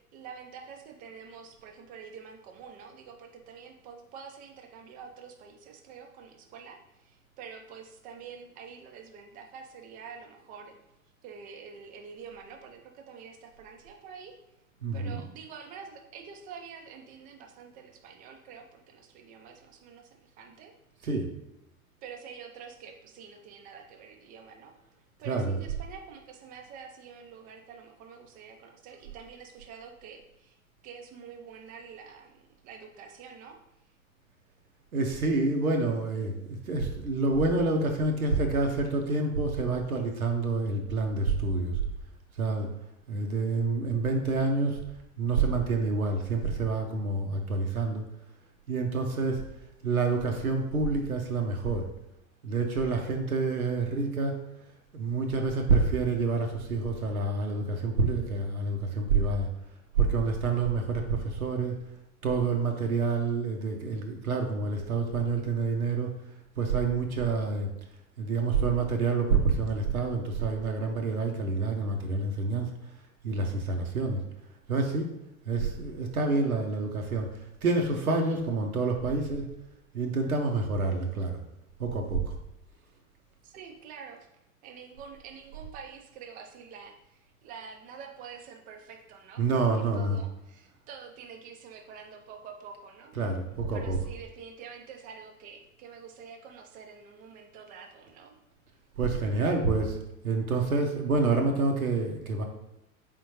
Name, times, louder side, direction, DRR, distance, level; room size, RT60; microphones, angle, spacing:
voice 1, 0.1-10.7 11.2-14.4 14.9-20.7 22.0-24.7 25.2-30.6 30.8-33.6 83.4-84.3 84.6-89.4 89.7-93.1 93.7-98.4, right 6 dB, 20° right, 4 dB, 0.4 m, -47 dB
voice 2, 14.8-15.2 21.0-21.3 25.2-25.6 34.9-41.8 42.4-42.7 43.1-44.8 45.2-48.0 48.7-49.4 49.8-51.9 52.4-54.4 54.9-59.5 60.0-61.8 62.2-66.1 66.6-67.7 68.2-72.7 73.2-74.2 74.7-75.1 75.5-79.4 79.9-81.4 81.8-82.4 89.4-90.2 93.1-94.0 99.0-100.0 100.2-102.4, right 3 dB, 80° right, 2 dB, 0.7 m, -28 dB
4.3 x 3.6 x 2.9 m, 0.86 s
figure-of-eight pair, 85°, 42 cm